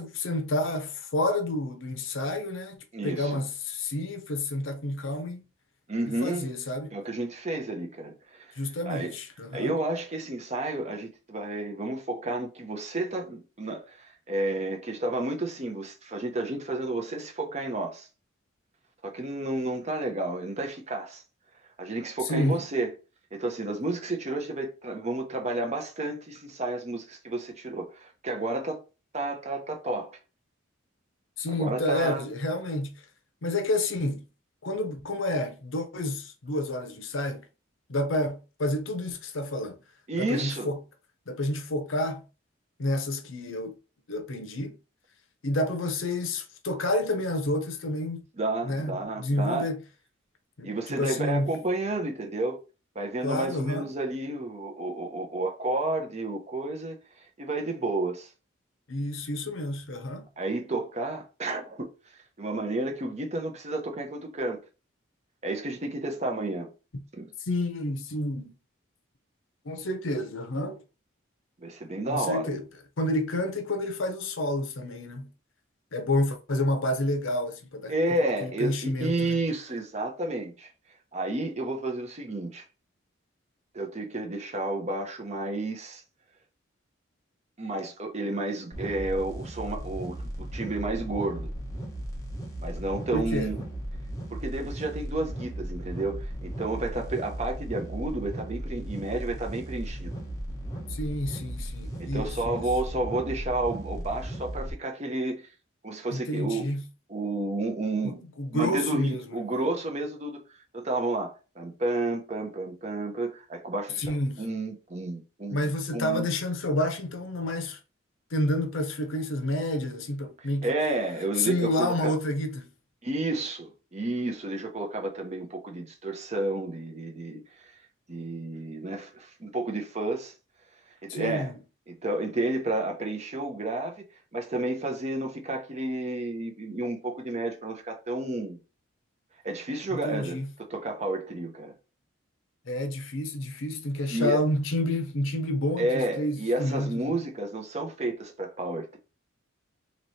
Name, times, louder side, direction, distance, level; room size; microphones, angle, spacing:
voice 1, 0.0-5.4 6.2-7.0 8.6-9.8 22.2-22.6 31.4-32.9 33.4-34.2 34.6-37.4 37.9-39.8 40.1-40.8 41.3-42.2 42.8-43.8 44.1-44.8 45.4-48.2 48.6-49.8 50.6-51.5 53.2-53.9 58.9-60.2 67.5-68.5 69.6-70.8 72.1-72.6 73.0-75.3 75.9-79.4 93.1-93.5 100.9-102.7 106.1-106.8 108.0-109.5 114.0-114.4 115.5-117.8 118.3-120.7 121.4-122.7 131.1-131.5 139.9-140.5 142.7-147.2, left 1 dB, 75° left, 0.7 m, -29 dB
voice 2, 2.9-3.4 5.9-6.5 6.9-8.5 8.9-9.1 9.5-18.1 19.0-21.2 21.8-22.9 23.3-28.8 29.1-30.2 31.5-32.2 40.1-40.7 48.4-49.7 50.6-52.6 52.9-57.0 57.4-58.3 60.4-64.6 65.4-66.7 67.2-67.3 71.6-72.5 77.9-80.7 81.1-82.6 83.7-86.0 87.6-91.5 92.6-93.6 94.3-100.2 102.0-105.5 105.8-106.7 107.1-108.2 108.5-110.4 110.7-116.3 120.4-122.1 123.0-127.8 128.1-130.3 130.9-131.5 131.9-134.0 134.3-138.6 139.4-141.7 144.1-144.4 145.8-149.0, right 2 dB, 35° right, 0.7 m, -31 dB
sound 1, 88.7-104.7, right 1 dB, 15° left, 1.0 m, -36 dB
3.1 x 2.9 x 4.1 m
head